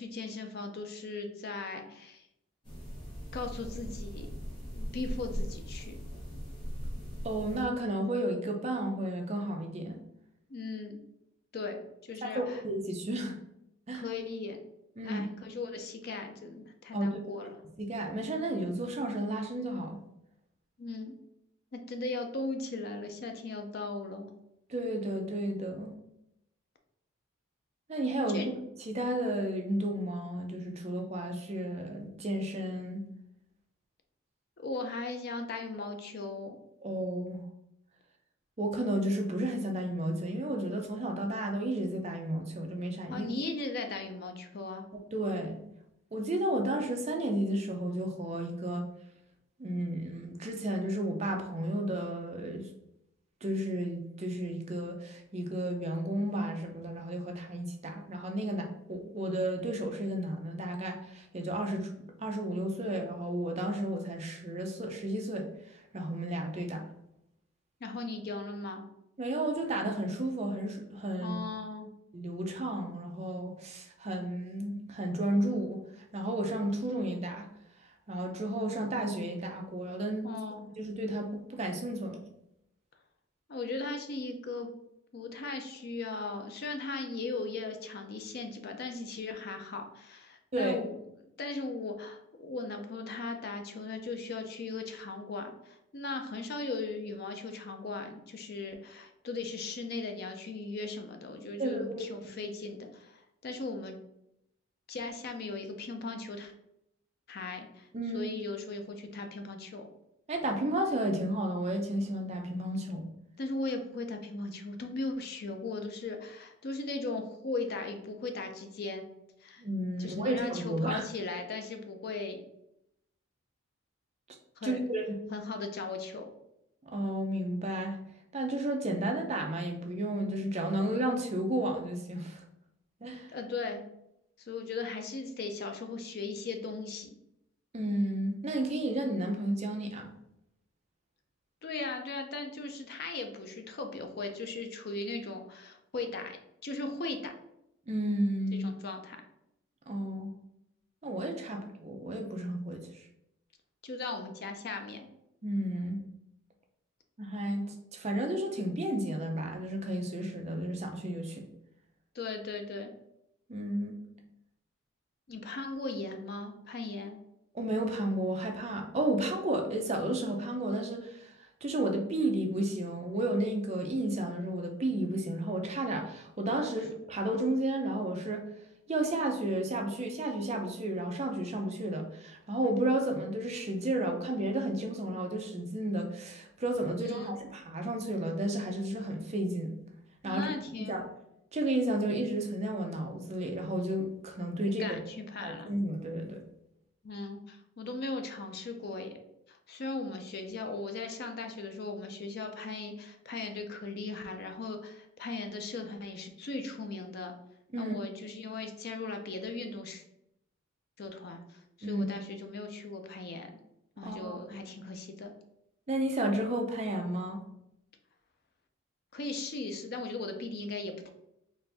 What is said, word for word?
去健身房都是在告诉自己，逼迫自己去。哦，那可能会有一个伴会更好一点。嗯，对，就是一起去。可以。哎，可是我的膝盖真的太难过了。膝盖没事，那你就做上身拉伸就好。嗯，那真的要动起来了，夏天要到了。对的，对的。那你还有其他的运动吗？就是除了滑雪、健身。我还想打羽毛球。哦，我可能就是不是很想打羽毛球，因为我觉得从小到大都一直在打羽毛球，就没啥意思。啊，你一直在打羽毛球啊？对，我记得我当时三年级的时候就和一个，嗯，之前就是我爸朋友的。就是就是一个一个员工吧什么的，然后就和他一起打，然后那个男我我的对手是一个男的，大概也就二十二十五六岁，然后我当时我才十岁十一岁，然后我们俩对打。然后你赢了吗？没有，就打得很舒服，很很流畅，然后很很专注。然后我上初中也打，然后之后上大学也打过，然后但就是对他不不感兴趣了。我觉得它是一个不太需要，虽然它也有一些场地限制吧，但是其实还好。对。但是我我男朋友他打球，他就需要去一个场馆，那很少有羽毛球场馆，就是都得是室内的，你要去预约什么的，我觉得就挺费劲的。但是我们家下面有一个乒乓球台，所以有时候也会去打乒乓球。哎，打乒乓球也挺好的，我也挺喜欢打乒乓球。但是我也不会打乒乓球，都没有学过，都是都是那种会打与不会打之间，嗯，就是能让球跑起来，但是不会很很好的掌握球。哦，明白。但就是简单的打嘛，也不用，就是只要能让球过网就行。呃，对，所以我觉得还是得小时候学一些东西。嗯，那你可以让你男朋友教你啊。对呀，对呀，但就是他也不是特别会，就是处于那种会打，就是会打，嗯，这种状态。哦，那我也差不多，我也不是很会，其实。就在我们家下面。嗯，还反正就是挺便捷的吧，就是可以随时的，就是想去就去。对对对。嗯。你攀过岩吗？攀岩？我没有攀过，我害怕。哦，我攀过，小的时候攀过，但是。就是我的臂力不行，我有那个印象，就是我的臂力不行，然后我差点，我当时爬到中间，然后我是要下去下不去，下去下不去，然后上去上不去的，然后我不知道怎么就是使劲儿啊，我看别人都很轻松，然后我就使劲的，不知道怎么最终还是爬上去了，但是还是就是很费劲，然后这个印象，这个印象就一直存在我脑子里，然后我就可能对这个感去爬了，嗯，对对对。嗯，我都没有尝试过耶。虽然我们学校，我在上大学的时候，我们学校攀攀岩队可厉害了，然后攀岩的社团也是最出名的。那我就是因为加入了别的运动社社团，所以我大学就没有去过攀岩，然后就还挺可惜的。那你想之后攀岩吗？可以试一试，但我觉得我的臂力应该也不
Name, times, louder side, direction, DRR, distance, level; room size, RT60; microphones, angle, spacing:
voice 1, 0.0-2.3 3.3-4.3 4.7-6.0 10.5-11.0 11.5-12.6 13.9-14.6 15.0-17.6 20.8-21.2 21.7-24.3 28.3-28.5 34.6-36.6 43.1-44.9 67.8-68.8 71.2-71.9 80.2-80.7 83.5-84.7 85.1-91.0 91.4-104.0 104.9-106.5 107.3-109.9 113.4-119.1 119.4-119.6 120.0-122.4 124.6-124.8 125.3-126.3 133.3-133.8 134.4-137.1 141.6-146.4 146.6-147.3 148.5-149.2 153.8-155.0 162.1-162.9 165.3-167.2 187.0-187.4 190.2-191.0 194.8-195.7 197.0-199.1 199.5-207.3 207.8-210.0 211.0-213.5 214.0-215.3 219.1-221.1, left 3 dB, 45° left, 5 dB, 0.4 m, -38 dB
sound 1, 2.6-7.6, equal, 20° left, 0.9 m, -39 dB
voice 2, 7.2-10.0 12.2-13.4 13.9-14.0 15.0-15.2 16.9-17.3 17.8-20.0 24.7-25.9 27.9-28.4 28.9-33.1 36.8-37.5 38.6-43.3 44.9-45.6 46.1-48.9 49.6-52.7 53.4-66.9 69.2-71.4 72.1-77.5 78.1-80.3 80.8-82.2 90.5-90.8 101.6-102.2 107.9-108.3 110.3-113.1 119.6-121.0 124.6-125.2 126.9-128.0 128.3-132.4 133.0-133.3 137.7-140.1 147.9-148.7 149.9-150.3 151.0-153.1 155.4-156.0 157.2-161.5 163.5-164.0 167.5-178.4 178.9-189.8 190.2-190.5 190.8-191.1 191.5-195.0 195.4-196.4 207.7-208.0 211.8-212.0 214.0-214.6 215.9-217.4, right 1 dB, 30° right, 3 dB, 0.5 m, -32 dB
4.1 x 2.5 x 3.3 m, 0.79 s
head